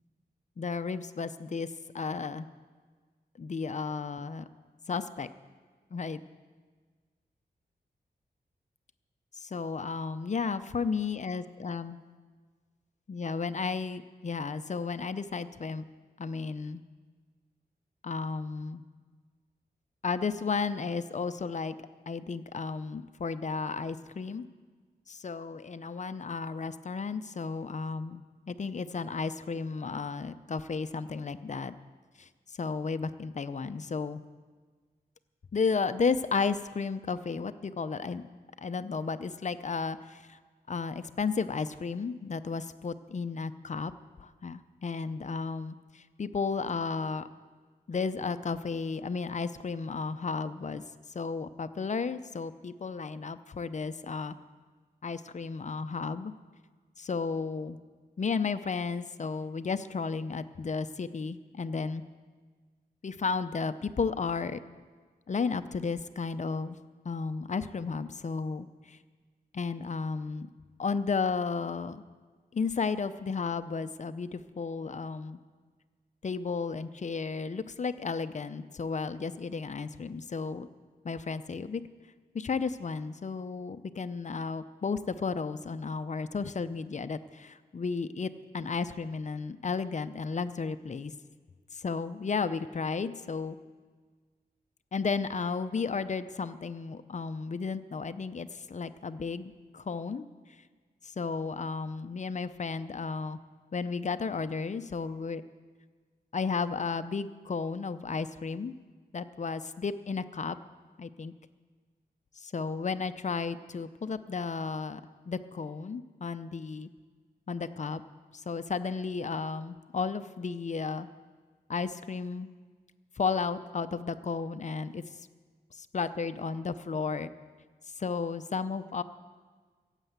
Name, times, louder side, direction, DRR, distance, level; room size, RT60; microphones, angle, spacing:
voice 1, 0.6-2.5 3.4-4.4 4.9-5.3 5.9-6.2 9.5-12.0 13.1-15.8 16.2-16.8 18.0-18.8 20.0-21.7 22.1-24.4 25.1-31.7 32.2-34.2 35.5-38.2 38.6-40.4 40.7-43.9 44.2-47.2 47.9-50.8 51.1-54.4 55.0-56.3 57.0-57.8 58.2-62.0 63.0-64.6 65.3-66.8 67.0-69.0 69.5-70.5 70.8-72.0 72.5-75.4 76.2-80.7 81.0-81.8 82.3-91.1 91.7-93.6 94.9-100.6 101.0-103.4 103.7-105.4 106.3-108.7 109.1-110.6 111.0-111.3 112.4-115.0 115.3-116.9 117.5-118.0 118.3-121.1 121.7-122.5 123.2-125.3 125.7-127.3 128.0-129.0, left 5 dB, 45° left, 12 dB, 0.6 m, -33 dB
15.0 x 9.1 x 8.0 m, 1.5 s
wide cardioid pair, 110°, 17 cm